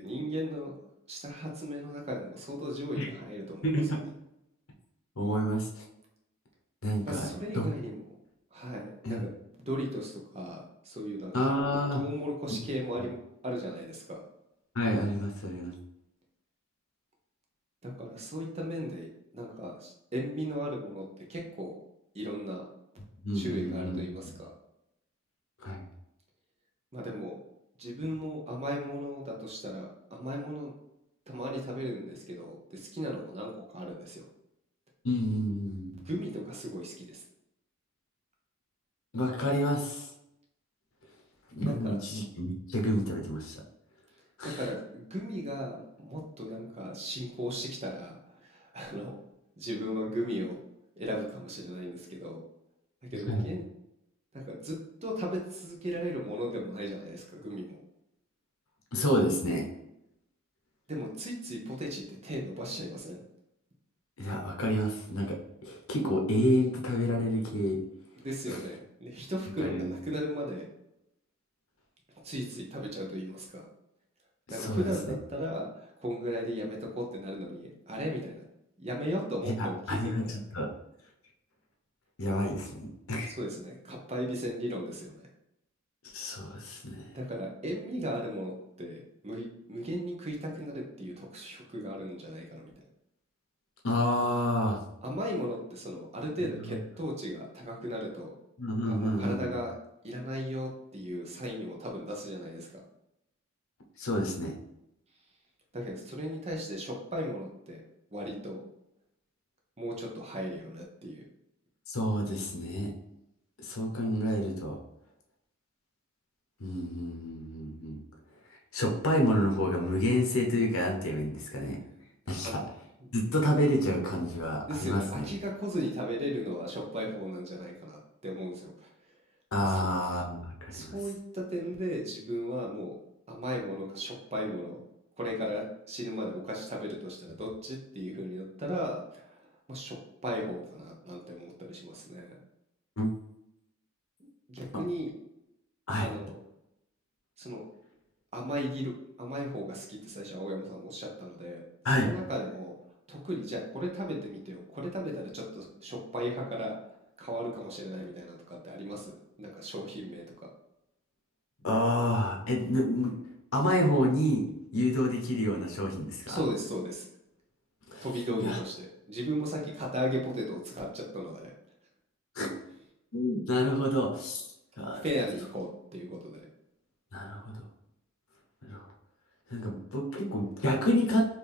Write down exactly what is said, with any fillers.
人間のした発明の中でも相当上位に入ると思いますね。思います。なんまあ、か、それ以外ど、にも、はい、なんかドリトスとか、そういうなんかトウあモロコシ系もあり、あるじゃないですか。あ、はい、あります、あります。だからそういった面で、なんか塩味のあるものって結構いろんなうんうんう種類があると言いん。ますか。はい。まあでも、自分も甘いものだとしたら、甘いものたまに食べるんですけど、で、好きなのも何個かあるんですよ。うんうんグミとかすごい好きです。うん。わかります。僕もなんか、一時期めっちゃグミ食べてました。だからグミがもっとなんか進行してきたら、あの、自分はグミを選ぶかもしれないんですけど、だけど、はい。現なんかずっと食べ続けられるものでもないじゃないですか、グミも。そうですね。でも、ついついポテチって手伸ばしちゃいません？いや、わかります。なんか、結構永遠と食べられる系。ですよね。で、一わかります。袋がなくなるまでついつい食べちゃうと言いますか。なんかそう普段だっですね。たら、こんぐらいでやめとこうってなるのに、あれみたいな。やめようといや、思っても気あれはづいて、ちょっと、やばいですね。そうですね。かっぱえびせん理論ですよね。そうですね。だから塩味があるものって無理、無限に食いたくなるっていう特色があるんじゃないかなみたいあな。甘いものってそのある程度血あ、糖値が高くなると、うんうんあ、もううんうん。体がいらないよっていうサインを多分出すじゃないですか。そうですね。だけどそれに対してしょっぱいものって割ともうちょっと入るよねっていう。そうですね。そう考えると、うんうんうんうんうん。しょっぱいものの方が無限性というか、なんて言えばいいんですかね。なんか、あ、ずっと食べれちゃう感じはあですよね。りますね。飽きが来ずに食べれるのはしょっぱい方なんじゃないかなって思うんですよ。そ、ああ、わかりまそういっす。た点で自分はもう甘いものかしょっぱいもの、これから死ぬまでお菓子食べるとしたらどっちっていう風になったら、まあ、しょっぱい方かななんて思ったりしますね。うん。逆あ、に、はい。あの、その甘い理論、甘い方が好きって最初青山さんおっしゃったので、はい。その中でも特にじゃあこれ食べてみてよ。これ食べたらちょっとしょっぱい派から変わるかもしれないみたいなのとかってあります？なんか商品名とか。ああ、え、ぬむ甘い方に誘導できるような商品ですか？そうです、そうです。飛び道いや、具として。自分もさっき堅揚げポテトを使っちゃったので、うんなるほど。あ、フェアに行こうっていうことで。なるほど。なるほど。なんか僕結構逆に買っ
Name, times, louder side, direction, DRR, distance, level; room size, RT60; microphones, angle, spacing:
voice 1, 0.0-3.8 7.0-8.0 8.5-9.2 9.6-11.5 11.9-13.2 13.4-14.2 17.8-21.0 21.3-21.8 22.1-22.6 23.3-24.5 26.9-27.4 27.8-30.7 31.3-34.2 36.0-37.2 41.6-42.0 44.4-49.1 49.6-50.6 51.0-52.4 53.1-53.6 54.3-57.8 60.9-63.2 68.2-70.7 72.2-73.6 74.5-78.4 78.8-80.3 83.3-85.3 87.1-88.5 88.8-92.7 95.0-98.3 98.8-99.7 100.0-102.8 105.7-107.8 108.1-108.6 109.8-111.2 121.6-121.7 122.4-122.6 123.0-123.1 124.1-124.3 124.7-128.9 129.6-129.8 130.7-132.9 133.3-134.8 135.2-140.0 140.2-142.4 144.5-145.1 146.0-146.4 147.4-147.6 148.3-148.9 149.2-152.7 153.1-156.8 157.2-160.2 166.3-167.0 168.0-171.5 174.9-176.5, equal, 30° right, 0 dB, 0.8 m, -36 dB
voice 2, 3.6-4.0 5.2-5.8 6.8-7.3 7.5-7.7 9.0-9.2 11.3-12.0 12.5-12.6 14.7-15.7 23.2-24.1 25.6-25.9 35.0-36.0 39.1-40.1 41.5-43.5 44.4-44.6 53.3-53.4 58.9-59.7 64.2-65.4 65.6-67.8 68.5-68.6 69.6-69.8 74.6-74.9 79.4-80.7 82.2-83.4 86.0-87.0 93.8-94.8 96.7-96.8 98.6-99.5 104.0-104.5 111.9-112.9 113.6-114.8 116.6-118.0 118.7-121.8 122.3-122.6 123.1-125.3 129.5-130.9 143.0-143.1 145.9-146.1 151.8-152.1 161.6-163.1 163.5-164.4 164.7-166.4 167.9-168.1 168.4-168.6 172.3-172.5 173.1-174.4 174.8-175.0 177.1-177.5 178.6-178.8 179.5-181.2, equal, 85° left, 1 dB, 0.9 m, -29 dB
4.5 x 2.9 x 3.4 m, 0.83 s
head